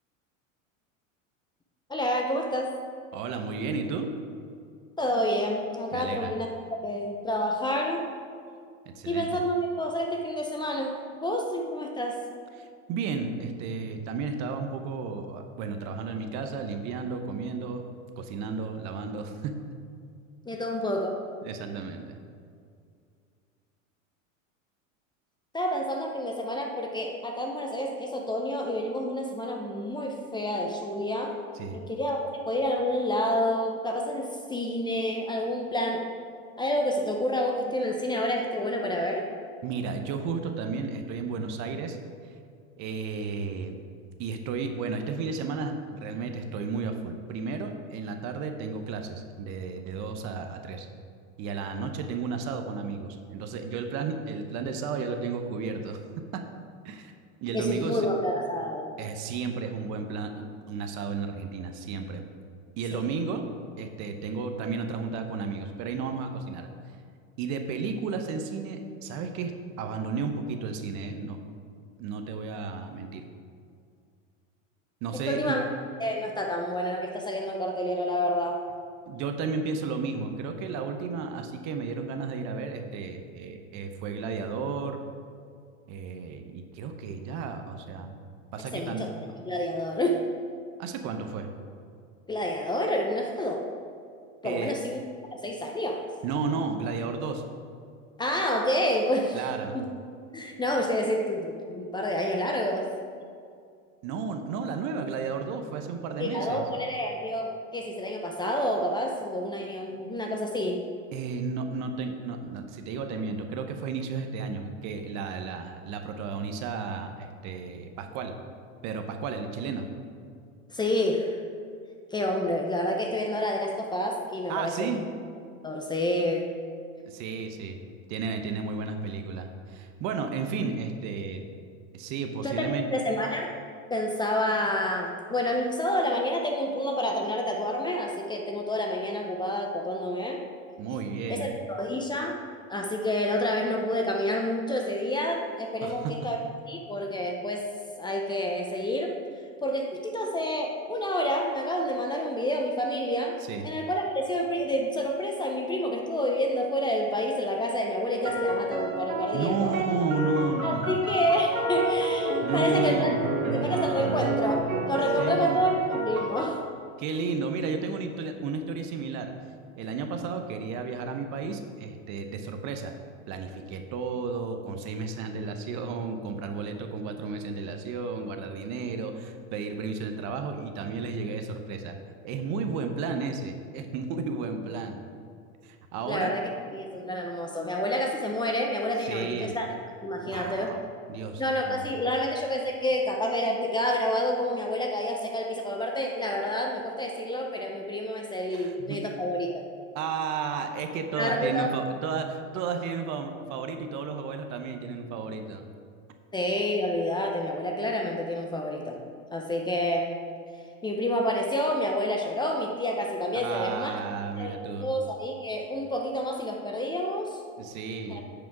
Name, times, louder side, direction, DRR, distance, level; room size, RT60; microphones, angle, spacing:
voice 1, 1.9-2.7 5.0-6.5 6.8-8.0 9.1-12.2 20.5-21.2 25.5-31.4 31.7-36.0 36.6-39.3 57.5-58.9 62.9-63.0 75.3-75.6 76.0-78.6 88.7-89.1 89.4-90.2 92.3-93.6 94.4-95.0 95.3-96.0 98.2-99.4 99.7-99.9 100.3-102.9 106.2-110.9 120.7-121.3 122.1-125.0 125.6-126.5 132.4-133.5 133.9-140.4 141.3-142.4 142.7-146.4 146.7-147.6 148.0-149.1 149.6-153.4 153.6-159.8 160.6-163.1 163.6-166.6 186.1-186.4 186.7-189.7 190.0-190.7 191.4-199.7 201.2-201.7 206.3-209.0 209.3-210.1 210.8-213.9 214.4-217.4 218.1-218.2, equal, 10° left, 2 dB, 0.7 m, -29 dB
voice 2, 3.1-4.1 5.9-6.3 8.9-9.4 12.6-17.8 18.2-19.6 20.5-20.7 21.4-22.2 31.5-31.8 39.6-42.0 42.2-42.3 42.8-43.8 44.2-50.9 51.4-56.0 56.3-56.4 56.8-57.1 57.4-58.1 59.0-62.2 62.8-63.4 63.8-66.7 67.4-71.4 72.0-73.3 75.0-75.6 79.1-85.0 85.9-88.2 88.5-89.1 90.8-91.5 94.4-94.7 96.2-97.4 99.3-99.9 104.0-106.6 111.1-118.3 118.8-119.9 124.5-125.1 127.1-127.8 128.1-131.4 131.9-132.9 140.8-141.5 145.8-146.2 153.4-153.7 159.3-161.0 162.4-163.3 164.9-165.7 167.0-169.3 169.8-173.0 173.3-182.0 182.2-185.1 185.6-186.3 189.0-189.6 190.2-191.9 198.5-199.0 199.9-205.7 213.3-214.9 217.6-218.2, right 5 dB, 45° right, 6 dB, 0.9 m, -33 dB
sound 1, 158.2-166.4, right 2 dB, 80° right, 1.6 m, -29 dB
9.1 x 5.2 x 4.7 m, 2.3 s
hypercardioid pair, 105°, 40 cm